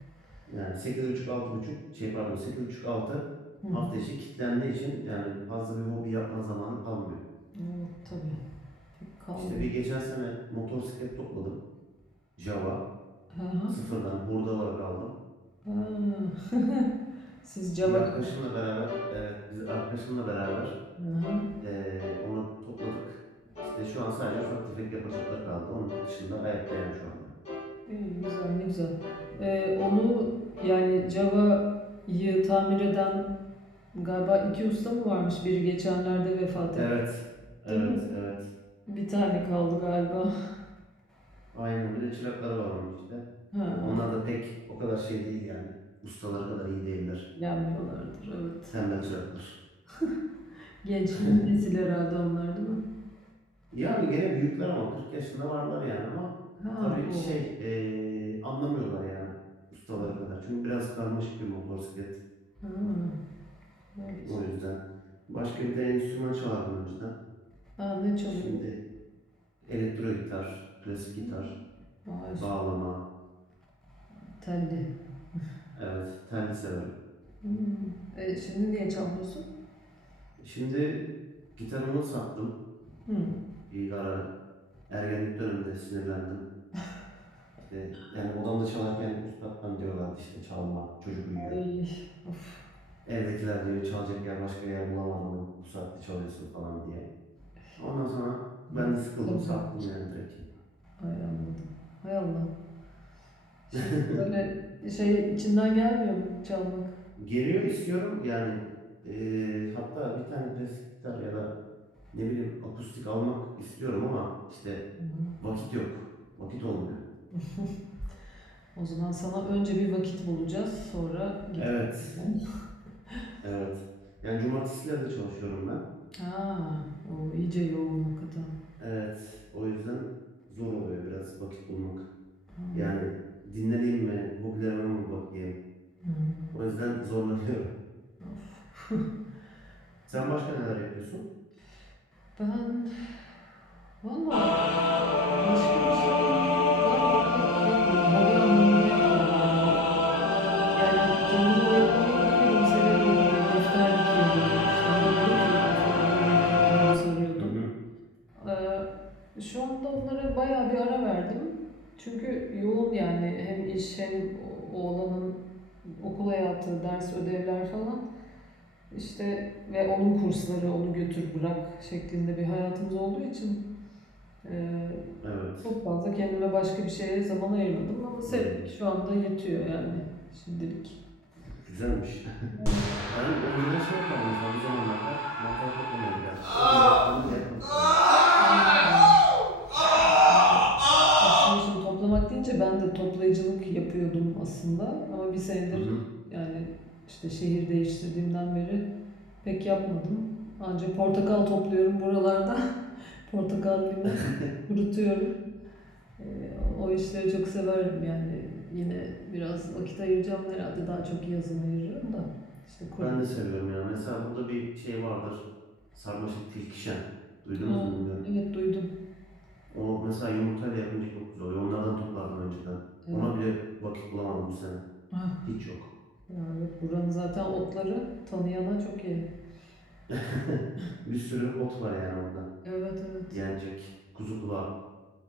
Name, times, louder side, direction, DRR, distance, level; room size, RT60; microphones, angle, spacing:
voice 1, 0.5-3.2 3.7-7.2 9.3-11.6 12.4-12.8 13.7-15.1 17.8-20.7 21.6-22.5 22.8-23.2 23.7-27.3 36.7-37.2 37.6-38.3 41.5-43.2 43.8-45.7 46.0-47.2 48.7-49.5 51.1-51.4 53.7-56.3 56.8-59.3 59.7-62.0 64.2-64.8 65.3-67.1 68.4-68.7 69.7-71.5 72.3-73.0 75.8-76.9 80.4-81.1 81.6-82.5 83.7-84.3 84.9-86.4 87.7-89.3 89.6-91.5 93.1-97.0 97.8-98.4 98.7-100.2 103.7-104.2 107.2-108.6 109.0-111.5 112.1-114.3 114.6-114.8 115.4-116.0 116.4-117.0 121.6-122.2 123.4-123.7 124.2-125.8 128.8-130.1 130.5-132.0 132.7-133.1 133.4-135.5 136.6-137.6 140.1-141.2 157.4-157.7 175.2-175.7 178.2-178.7 181.7-182.5 183.1-187.9 195.7-196.0 204.0-204.3 213.0-215.4 216.0-217.0 217.4-218.2 219.7-221.1 221.3-222.8 223.1-224.8 225.6-225.7 230.1-232.4 233.3-233.9 234.1-234.6, right 1 dB, 65° right, -6 dB, 0.9 m, -33 dB
voice 2, 7.5-8.5 9.0-9.7 13.3-13.8 15.6-18.0 21.0-21.5 23.5-23.6 27.9-31.7 32.1-33.3 33.9-36.8 37.7-38.0 38.9-40.6 43.5-44.0 47.4-48.7 49.9-52.9 56.6-57.4 60.0-60.1 62.6-63.2 63.9-64.2 67.8-68.6 71.2-71.5 72.0-72.4 74.1-75.0 75.3-75.7 77.4-79.5 83.1-83.4 86.7-87.4 87.9-88.1 91.4-92.7 97.5-97.8 98.7-98.9 99.3-99.9 101.0-102.5 104.3-104.5 104.8-107.0 115.0-115.4 117.3-117.8 118.1-121.6 122.1-122.7 123.1-123.4 126.2-128.5 132.6-132.9 136.0-136.5 138.2-139.7 140.1-140.3 141.7-141.9 142.4-144.6 145.4-149.8 150.7-157.5 158.3-158.9 159.3-161.6 162.0-165.4 165.8-168.4 168.9-173.6 174.4-175.1 175.6-181.0 181.4-181.5 182.6-183.1 187.1-187.4 188.4-189.3 190.3-195.9 196.3-196.7 197.1-198.9 199.4-204.2 204.7-205.3 205.6-205.9 206.2-212.4 212.7-213.1 217.5-219.0 223.1-223.3 225.1-225.5 226.3-229.7 230.8-230.9 232.6-233.4, equal, ahead, -4 dB, 0.5 m, -30 dB
sound 1, 18.9-19.1 19.7-19.9 20.4-20.7 21.2-21.5 22.0-22.2 22.8-23.0 23.6-23.8 24.3-24.6 25.1-25.4 25.9-26.1 26.7-26.9 27.5-27.7 28.2-28.5 29.0-29.3 29.8-30.0 30.6-30.8, left 3 dB, 30° left, 1.0 m, -37 dB
sound 2, 144.3-156.9, left 3 dB, 75° left, 0.4 m, -24 dB
Screaming, 182.7-187.3 187.6-191.5, equal, 15° right, 1.3 m, -22 dB
3.1 x 3.1 x 2.7 m, 1.1 s
head